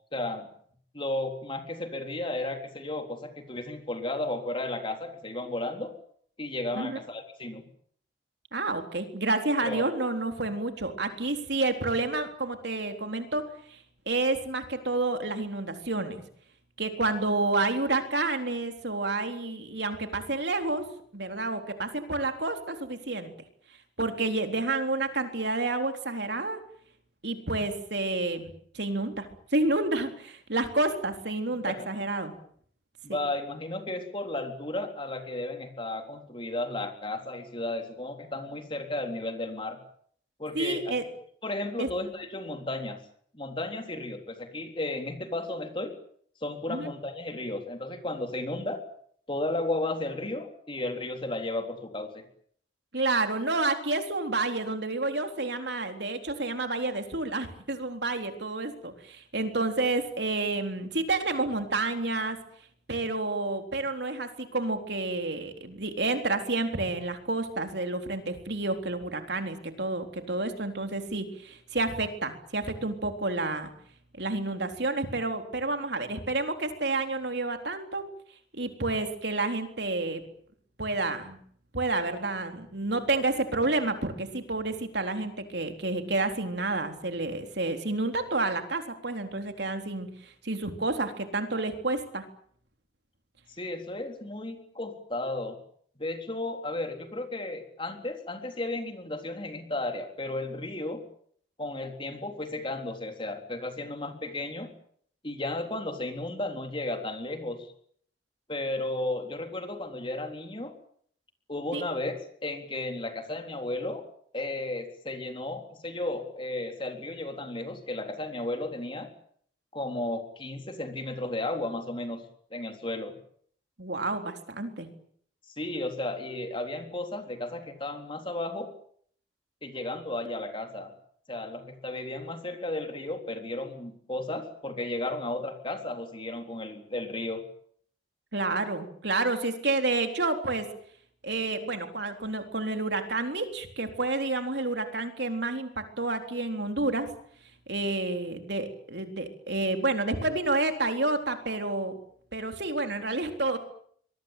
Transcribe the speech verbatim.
O sea, lo más que se perdía era, qué sé yo, cosas que estuviesen colgadas o fuera de la casa, que se iban volando y llegaban a Ujú. casa del vecino. Ah, ok. Gracias a Dios Pero, no, no fue mucho. Aquí sí, el problema, como te comento, es más que todo las inundaciones, que cuando hay huracanes o hay, y aunque pasen lejos, ¿verdad? O que pasen por la costa, suficiente, porque lle- dejan una cantidad de agua exagerada y pues eh, se inunda, se inunda, las costas se inunda exagerado. va, Sí. imagino que es por la altura a la que deben estar construidas las casas y ciudades. Supongo que están muy cerca del nivel del mar. Porque Sí, aquí, eh, por ejemplo, es, todo está hecho en montañas, montañas y ríos. Pues aquí, eh, en este paso donde estoy, son puras ujú. montañas y ríos. Entonces, cuando se inunda, toda el agua va hacia el río y el río se la lleva por su cauce. Claro, no, aquí es un valle, donde vivo yo se llama, de hecho se llama Valle de Sula, es un valle todo esto. Entonces, eh, sí tenemos montañas, pero, pero no es así como que di- entra siempre en las costas, de los frentes fríos, que los huracanes, que todo, que todo esto. Entonces sí, sí afecta, sí afecta un poco la, las inundaciones, pero, pero vamos a ver, esperemos que este año no llueva tanto y pues que la gente pueda, pueda, ¿verdad? No tenga ese problema, porque sí, pobrecita la gente que, que queda sin nada, se le, se, se inunda toda la casa, pues entonces se quedan sin, sin sus cosas que tanto les cuesta. Sí, eso es muy costado. De hecho, a ver, yo creo que antes, antes sí habían inundaciones en esta área, pero el río con el tiempo fue secándose, o sea, se fue haciendo más pequeño y ya cuando se inunda no llega tan lejos. Pero yo recuerdo cuando yo era niño, hubo una Sí, vez en que en la casa de mi abuelo eh, se llenó, qué sé yo, eh, o sea, el río llegó tan lejos que la casa de mi abuelo tenía como quince centímetros de agua más o menos en el suelo. wow, bastante. Sí, o sea, y habían cosas de casas que estaban más abajo y llegando allá a la casa. O sea, los que esta- vivían más cerca del río perdieron cosas porque llegaron a otras casas o siguieron con el, el río. Claro, claro, si es que de hecho, pues, eh, bueno, cua- con, el con el huracán Mitch, que fue, digamos, el huracán que más impactó aquí en Honduras, eh, de, de- de- eh, bueno, después vino ETA y OTA, pero, pero sí, bueno, en realidad todo.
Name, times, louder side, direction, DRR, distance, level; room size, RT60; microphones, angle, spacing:
voice 1, 0.1-0.5 0.9-5.9 6.4-7.6 9.6-9.9 31.6-31.9 33.0-39.8 40.4-40.9 41.4-43.0 43.3-45.9 46.4-48.8 49.3-52.2 93.6-95.6 96.0-101.0 101.6-104.7 105.2-107.7 108.5-110.7 111.5-112.2 112.4-114.0 114.3-119.1 119.7-122.2 122.5-123.1 125.6-128.7 129.6-130.9 131.3-137.4, left 2 dB, 30° left, 5 dB, 3.8 m, -34 dB
voice 2, 8.5-13.4 13.7-13.8 14.1-16.2 16.8-20.8 21.1-23.3 24.0-26.6 27.2-32.3 33.1-33.2 40.5-41.0 41.8-41.9 46.7-46.9 52.9-62.4 62.9-73.7 74.2-78.0 78.5-80.2 80.8-81.4 81.7-92.2 111.7-111.9 123.8-124.9 138.3-140.7 141.2-147.1 147.7-151.9 152.3-153.6, right 2 dB, 65° right, 6 dB, 3.8 m, -29 dB
24.0 x 22.5 x 9.1 m, 0.62 s
head